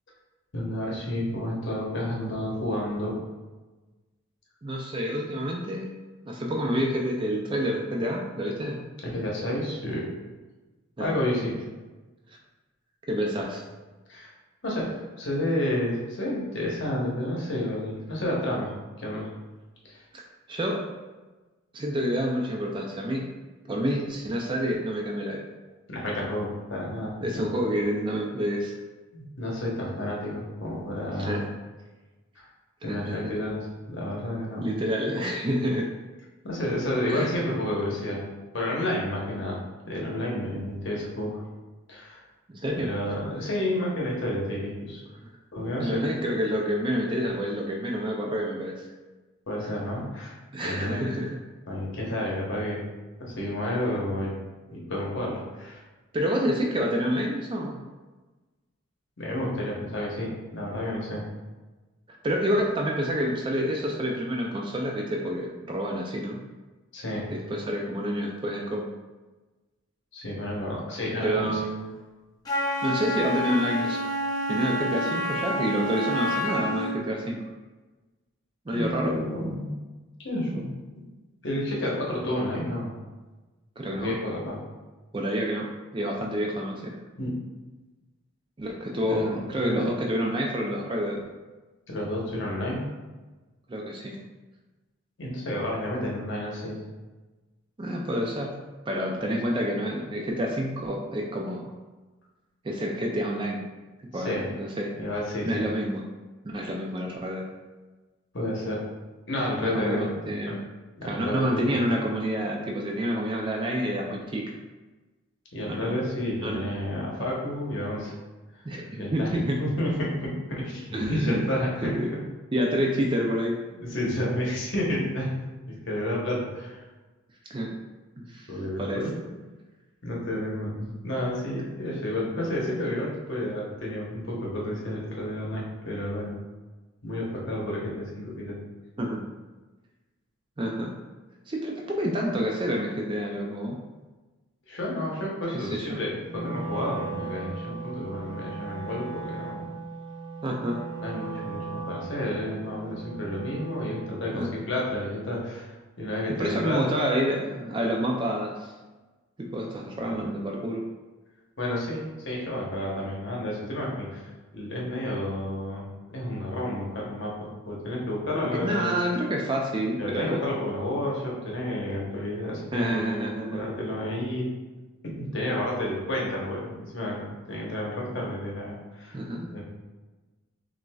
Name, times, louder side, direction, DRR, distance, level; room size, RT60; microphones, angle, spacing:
voice 1, 0.5-3.2 9.0-10.1 11.0-11.6 14.1-14.3 14.6-18.7 19.0-19.3 19.8-20.0 25.9-27.1 27.4-27.5 29.1-31.4 32.4-32.5 32.8-34.6 36.4-38.2 38.5-41.4 41.9-42.2 42.8-45.0 45.5-46.0 49.5-50.4 50.6-51.0 51.7-52.8 53.2-54.4 54.7-55.8 59.2-61.2 66.9-67.3 70.1-71.6 78.7-79.7 80.2-80.7 81.4-82.9 84.0-84.6 87.2-87.4 89.1-89.9 91.9-92.8 95.2-96.8 104.1-104.5 105.0-105.7 108.3-108.8 109.3-110.6 111.0-111.7 115.5-118.1 119.0-119.3 119.6-121.9 123.7-125.4 125.7-126.8 128.5-129.1 130.0-136.4 137.0-138.6 144.7-149.7 151.0-157.1 159.9-160.2 161.6-169.0 170.0-174.5 175.0-179.6, left 1 dB, 55° left, -3 dB, 0.9 m, -31 dB
voice 2, 4.6-5.9 6.2-8.8 11.0-11.1 12.3-12.4 13.1-13.6 20.1-20.8 21.7-23.3 23.7-25.4 27.2-28.7 31.2-31.5 32.9-33.3 34.6-35.9 37.1-37.3 42.5-42.9 45.6-48.9 50.5-51.4 56.1-57.8 62.1-66.4 67.3-68.9 71.2-72.0 72.8-74.0 74.5-77.5 78.7-79.1 83.8-84.2 85.1-86.9 88.6-91.2 93.7-94.2 97.8-98.6 98.9-101.7 102.6-103.6 104.1-104.9 105.5-106.0 106.4-107.5 109.6-110.6 111.1-114.6 115.7-116.0 116.4-116.6 118.6-119.6 120.9-121.4 121.8-122.1 122.5-123.6 127.5-127.7 128.2-128.5 128.8-129.0 139.0-139.2 140.6-141.0 141.5-143.8 145.5-146.0 150.4-150.8 154.3-154.5 156.4-158.7 159.4-160.8 168.5-170.4 172.7-173.6 179.1-179.6, equal, 25° right, 0 dB, 0.4 m, -28 dB
Wind instrument woodwind instrument, 72.4-77.0, equal, 20° left, 0.6 m, -28 dB
Wind instrument woodwind instrument 2, 146.3-154.3, right 4 dB, 55° right, 0.9 m, -37 dB
6.1 x 2.6 x 2.3 m, 1.2 s
head